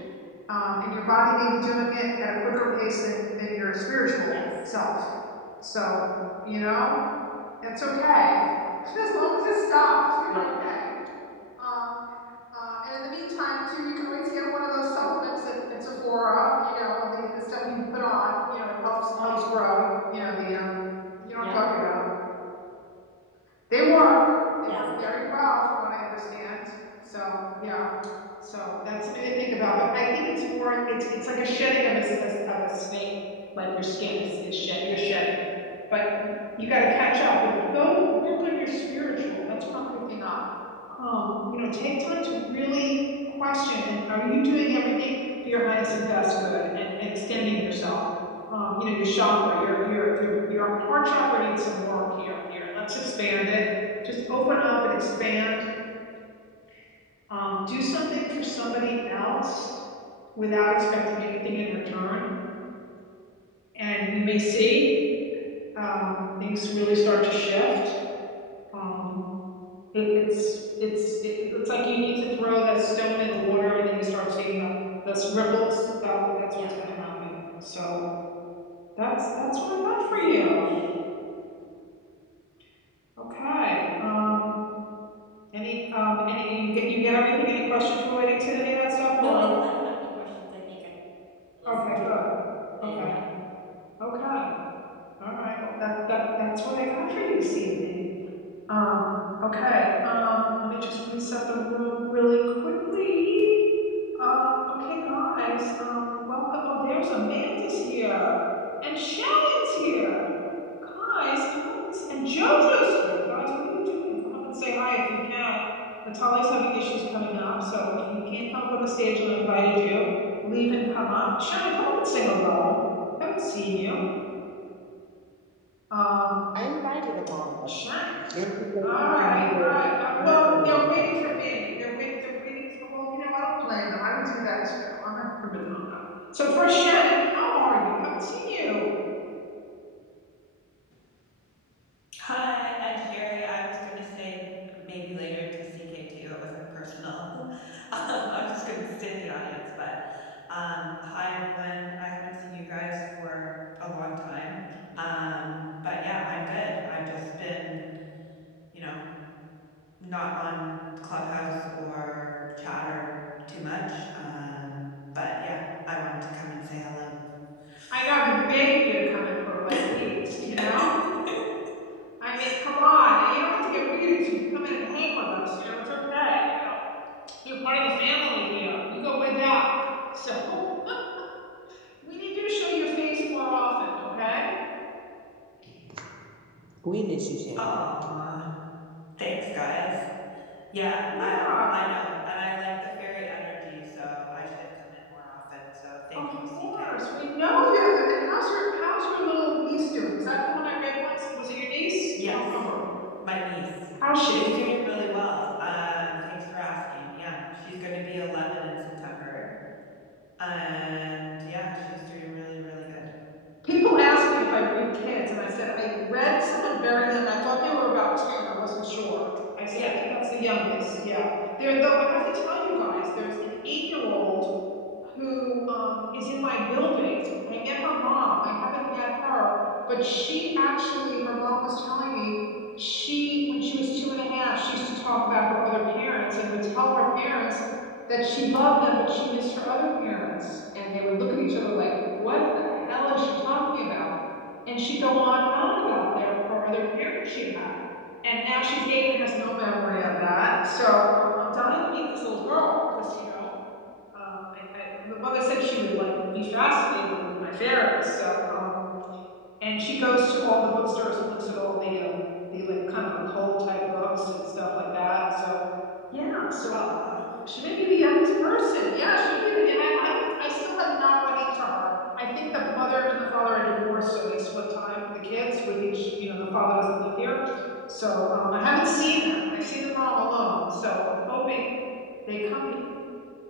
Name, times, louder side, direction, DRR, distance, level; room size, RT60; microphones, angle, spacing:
voice 1, 0.5-4.4 4.7-5.1 5.6-6.1 6.4-7.0 7.6-8.5 8.8-10.9 11.6-11.9 12.5-15.6 15.8-20.8 21.2-22.0 23.7-24.3 24.6-26.6 27.1-27.9 28.4-33.1 33.6-35.3 35.9-36.3 36.6-40.4 41.0-42.9 43.4-45.1 45.4-48.0 48.5-53.6 54.0-55.7 56.7-56.8 57.3-59.7 60.4-62.3 63.7-64.9 65.8-68.0 68.7-69.2 69.9-74.7 75.0-76.5 76.8-78.0 79.0-80.7 83.2-84.6 85.5-89.5 91.6-92.3 92.8-93.2 94.0-94.5 95.2-98.1 98.7-99.1 99.4-103.6 104.2-108.4 108.8-110.3 110.8-115.6 116.1-120.0 120.4-122.8 123.2-124.0 125.9-126.5 127.7-128.0 128.8-136.0 136.3-138.9 167.9-170.1 170.4-170.9 172.2-176.8 177.4-179.7 180.1-180.6 180.9-181.0 181.7-184.5 191.1-191.7 196.1-202.8 204.0-204.4 213.7-219.3 219.6-221.3 221.6-224.4 225.2-227.2 227.5-229.5 229.9-232.3 232.8-237.6 238.1-241.9 242.2-244.1 244.7-247.8 248.2-253.5 254.1-258.8 259.6-265.6 266.1-266.8 267.5-271.9 272.2-275.0 275.3-277.4 277.9-281.7 282.3-282.7, left 1 dB, 60° left, -4 dB, 1.9 m, -25 dB
voice 2, 24.7-25.1 34.7-34.9 76.6-76.7 80.1-80.5 80.7-80.8 89.2-90.8 91.6-91.9 92.8-93.2 97.4-97.7, right 1 dB, 55° right, -3 dB, 1.6 m, -32 dB
voice 3, 126.5-127.7 128.0-129.7 130.2-131.4 185.8-186.1 186.8-187.7 213.0-213.1, right 1 dB, 25° right, 2 dB, 0.6 m, -31 dB
voice 4, 142.1-144.4 144.7-153.5 153.8-157.8 158.7-159.0 160.0-160.8 161.0-163.2 163.5-165.6 165.9-167.1 167.7-168.1 169.7-169.9 170.6-170.9 171.3-171.4 172.3-172.6 187.6-188.4 189.2-190.0 190.3-190.4 190.7-197.0 202.2-202.4 203.2-203.7 204.2-209.4 210.4-213.0 219.7-219.9 266.7-267.2 270.0-270.2, left 1 dB, 85° left, -5 dB, 2.0 m, -32 dB
8.7 x 7.2 x 3.3 m, 2.4 s
head